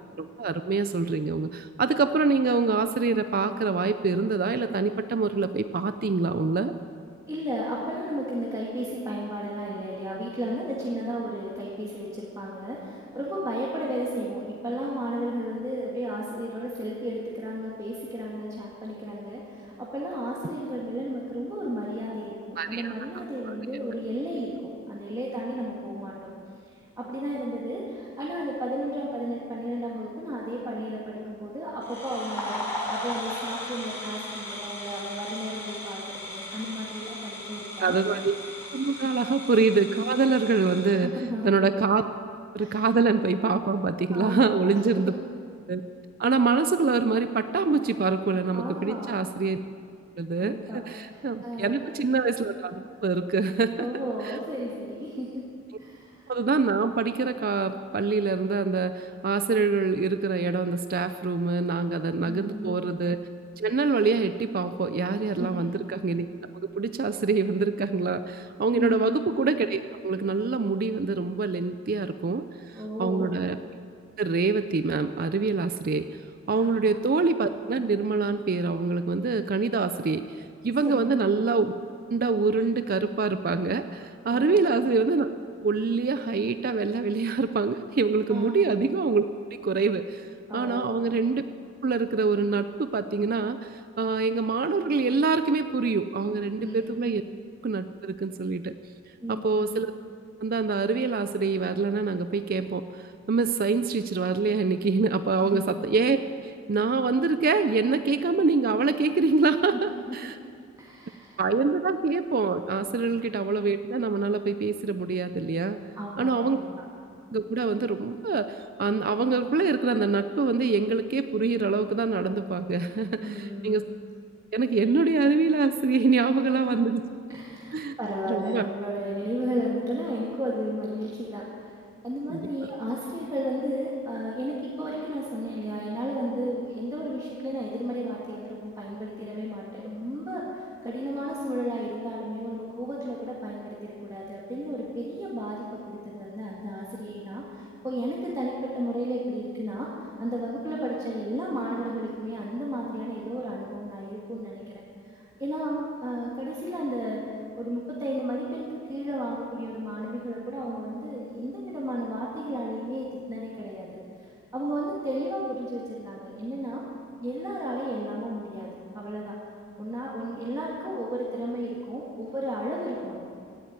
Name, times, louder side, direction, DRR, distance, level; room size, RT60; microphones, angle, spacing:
voice 1, 0.2-6.7 22.6-22.8 23.5-23.6 37.8-38.4 38.7-41.1 41.4-42.0 42.5-45.1 45.7-45.8 46.2-49.6 50.2-53.9 54.2-54.4 56.3-63.2 63.6-66.3 66.8-72.4 73.0-73.6 74.2-76.1 76.5-80.2 80.6-81.7 82.1-85.3 85.6-89.3 89.5-90.3 90.5-91.4 91.8-93.7 94.0-97.2 97.6-98.7 99.3-99.9 100.4-106.2 106.4-110.4 111.4-115.8 116.2-116.6 117.3-123.8 124.5-127.0 127.7-127.9 128.3-128.6 132.3-132.4, right 4 dB, 50° right, 11 dB, 0.5 m, -25 dB
voice 2, 7.3-26.3 27.0-38.0 39.0-39.1 40.9-41.5 42.6-42.8 44.1-45.1 48.5-49.1 50.4-51.9 53.8-55.4 55.8-56.3 62.2-62.8 65.3-65.6 68.7-69.2 72.7-73.3 76.6-77.0 80.8-81.1 84.3-84.7 88.3-88.5 90.5-90.9 96.6-96.9 97.3-97.4 99.2-99.7 105.5-105.6 110.1-110.5 110.8-111.4 113.1-113.2 115.9-116.8 123.2-123.9 126.5-126.8 127.3-164.0 164.5-166.8 167.2-169.4 169.8-173.2, equal, 15° right, -5 dB, 1.9 m, -33 dB
sound 1, 31.8-40.9, left 1 dB, 15° left, 3.2 m, -37 dB
16.5 x 8.9 x 9.0 m, 2.4 s
head